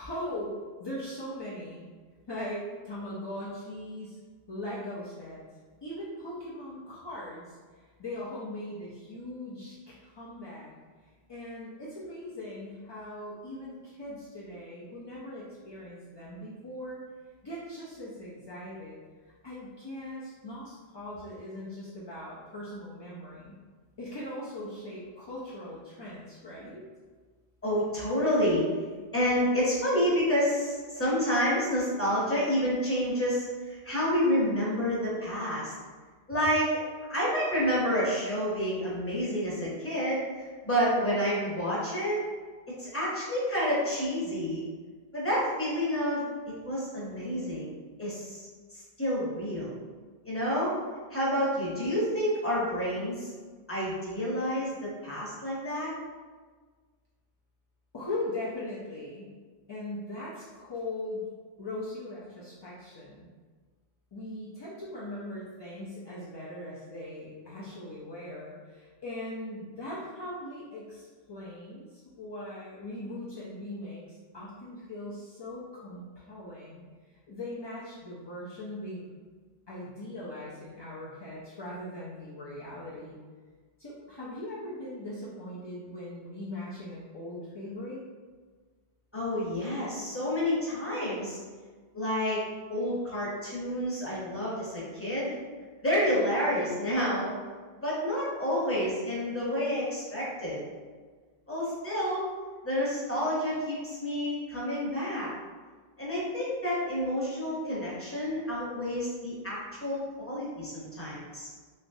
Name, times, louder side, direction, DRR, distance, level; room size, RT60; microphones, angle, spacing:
voice 1, 0.0-1.9 2.3-4.2 4.5-5.4 5.8-10.7 11.0-17.0 17.4-19.0 19.4-23.6 24.0-26.9 57.9-59.3 59.7-61.2 61.6-63.3 64.1-76.8 77.3-79.0 79.7-83.2 83.8-88.0, left 1 dB, 40° left, -8 dB, 0.4 m, -40 dB
voice 2, 27.6-28.7 29.1-35.7 36.3-36.8 37.1-42.2 42.8-44.6 45.1-46.2 46.6-47.7 48.0-48.4 48.7-49.7 50.2-50.8 51.1-53.3 53.7-55.9 89.1-91.4 91.9-92.4 92.7-95.4 95.8-97.3 97.8-100.6 101.5-102.2 102.6-105.3 106.0-111.5, equal, 15° left, -7 dB, 0.8 m, -29 dB
3.2 x 2.9 x 2.6 m, 1.5 s
omnidirectional pair, 1.1 m